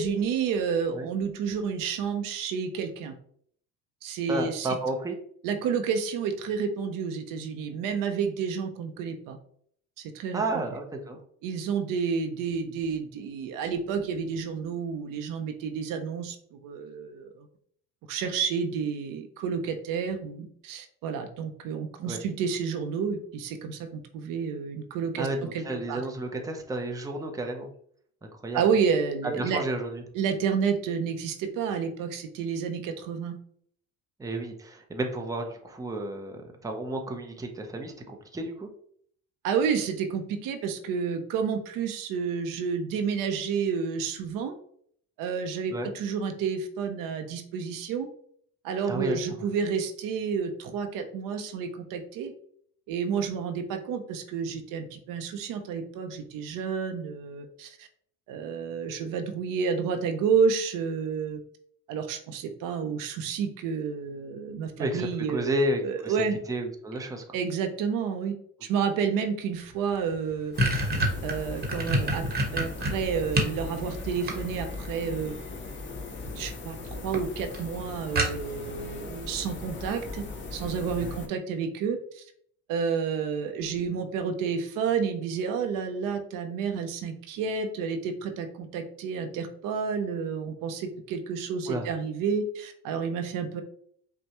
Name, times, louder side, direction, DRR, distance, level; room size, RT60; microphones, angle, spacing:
voice 1, 0.0-3.1 4.0-4.8 5.4-9.4 10.0-10.4 11.4-17.5 18.1-25.3 25.5-26.0 28.5-29.6 30.1-33.4 39.4-44.5 45.2-48.1 48.6-52.3 52.9-57.9 58.3-61.4 61.9-66.4 67.3-70.5 71.2-72.2 72.5-75.4 76.4-80.3 80.5-82.2 82.7-93.6, right 6 dB, 70° right, 7 dB, 0.7 m, -30 dB
voice 2, 4.3-5.2 10.3-11.2 22.0-22.2 25.2-27.7 28.2-28.6 29.4-30.0 34.2-38.7 45.7-45.9 48.9-49.2 64.8-66.2 66.5-67.2 81.0-81.2 91.7-91.9, right 1 dB, 10° right, 3 dB, 0.7 m, -32 dB
sound 1, 69.7-69.8 70.1-73.6 74.0-74.8 75.9-76.4 76.7-76.8 77.1-77.2 77.5-77.6 78.1-78.7, right 1 dB, 30° right, 1.2 m, -27 dB
sound 2, 70.5-81.3, left 3 dB, 35° left, 0.9 m, -38 dB
5.4 x 2.2 x 2.9 m, 0.62 s
supercardioid pair, 95°, 34 cm